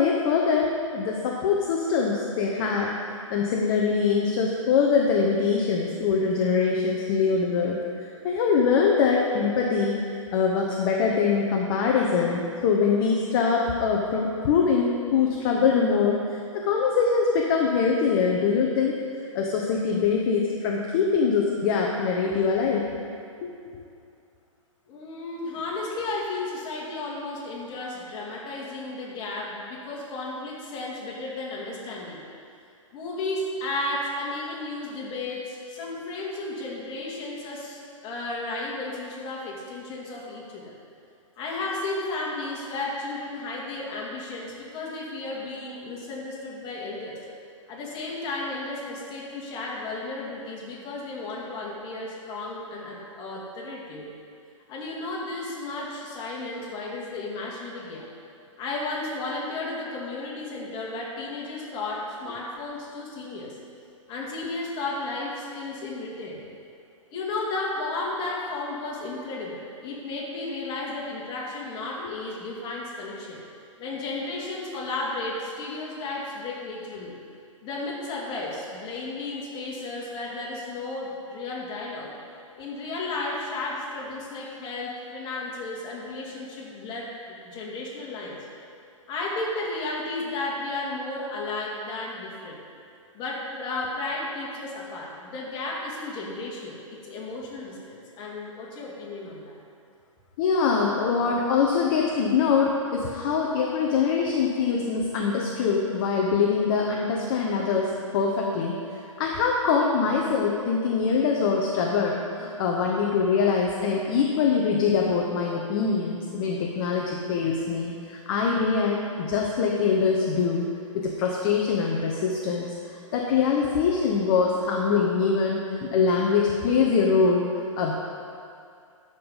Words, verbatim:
they forget the support systems they had, and similarly, youngsters forget the limitations older generations lived with. I have learned that empathy uh, works better than comparison. So when we stop uh, pro- proving who struggled more, the conversations become healthier. Do you think a society benefits from keeping this gap narrative alive? Mm, honestly, I feel society almost enjoys dramatizing the gap because conflict sells better than understanding. Movies, ads, and even news debates, some frames of generations as uh, rivals instead of extensions of each other. I have seen families where children hide their ambitions because they fear being misunderstood by elders. At the same time, elders hesitate to share vulnerabilities because they want to appear strong and authoritative. And you know, this much silence widens the imaginary gap. I once volunteered at the community center where teenagers taught smartphones to seniors, and seniors taught life skills in return. You know, the bond that formed was incredible. It made me realize that interaction, not age, defines connection. When generations collaborate, stereotypes break naturally. The myth survives, blindly in spaces where there is no real dialogue. In real life, shared struggles like health, finances, and relationship blur generational lines. I think the reality is that we are more alike than different. But uh, pride keeps us apart. The gap isn't generational, it's emotional distance. And what's your opinion on that? Yeah, what also gets ignored is how every generation feels misunderstood while believing they understand others perfectly. I have caught myself thinking elders are stubborn, uh, wanting to realize I am equally rigid about my opinions when technology fails me. I react just like elders do, with frustration and resistance. That realization was humbling, even a language plays a role. A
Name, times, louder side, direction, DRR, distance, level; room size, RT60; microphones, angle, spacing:
voice 1, 0.0-2.9 3.3-10.0 10.3-18.9 19.3-22.8 23.4-23.8 100.4-108.8 109.2-120.6 120.9-127.9, left 5 dB, 45° left, -1 dB, 1.1 m, -23 dB
voice 2, 24.9-32.2 32.9-40.7 41.4-47.2 47.7-54.0 54.7-58.0 58.6-63.6 64.1-66.4 67.1-73.4 73.8-77.2 77.6-82.1 82.6-88.4 89.1-92.6 93.1-99.6, left 2 dB, 30° left, -4 dB, 2.4 m, -33 dB
12.5 x 5.4 x 5.5 m, 2.4 s
hypercardioid pair, 125°, 17 cm